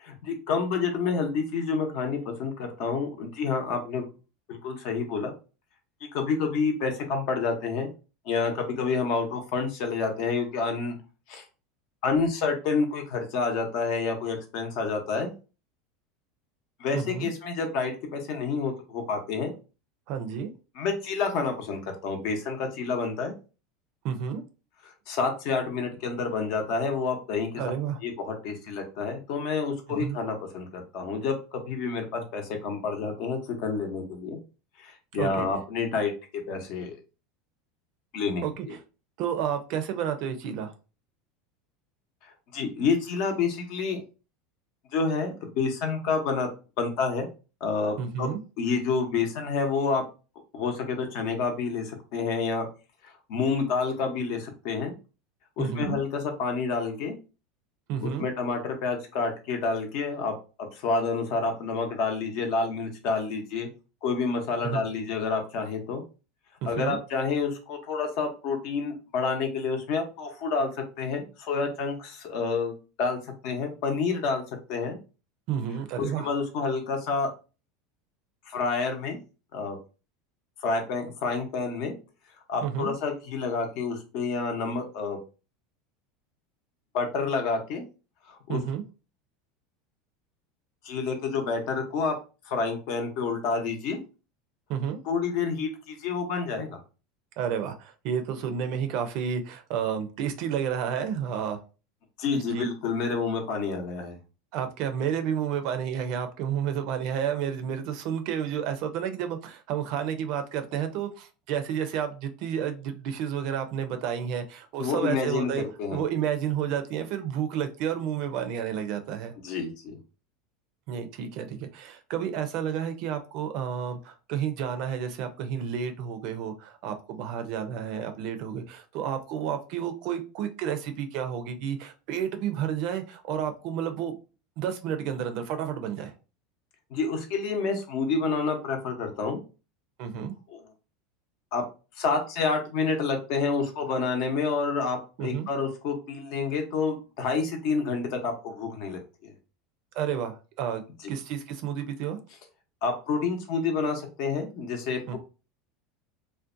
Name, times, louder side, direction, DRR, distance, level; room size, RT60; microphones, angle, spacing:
voice 1, 0.0-4.1 4.5-5.3 6.1-7.9 8.3-11.0 11.3-11.4 12.0-15.3 16.8-19.5 20.8-23.3 25.1-27.5 28.0-34.4 34.8-36.1 36.5-37.0 38.1-38.7 42.2-44.0 44.9-46.5 46.8-47.3 47.6-50.0 50.5-52.7 53.0-54.9 55.6-57.2 58.0-60.3 60.6-63.7 64.0-66.0 66.7-73.2 73.4-74.4 74.7-75.0 76.0-77.3 78.5-79.2 79.5-79.8 80.6-81.9 82.5-85.2 86.9-87.8 88.3-88.6 90.8-92.2 92.5-94.0 95.0-96.8 102.2-104.2 114.8-116.0 119.4-120.0 136.9-139.4 140.2-140.6 141.5-141.6 142.0-149.3 152.8-155.2, left 4 dB, 65° left, 4 dB, 0.7 m, -29 dB
voice 2, 16.9-17.3 20.1-20.5 24.0-24.4 27.6-28.0 30.0-30.2 35.2-35.5 38.4-38.7 39.2-40.7 48.0-48.4 55.6-56.0 57.9-58.3 64.6-64.8 66.6-67.0 75.5-76.3 82.6-82.9 88.5-88.8 94.7-95.0 97.4-101.6 102.4-102.7 104.5-115.6 115.9-119.3 120.9-134.1 134.6-136.1 140.0-140.3 145.2-145.5 149.9-150.8 151.1-152.2 155.1-155.2, right 8 dB, 60° right, 8 dB, 0.5 m, -31 dB
2.5 x 2.1 x 2.5 m, 0.33 s
supercardioid pair, 120°, 0 cm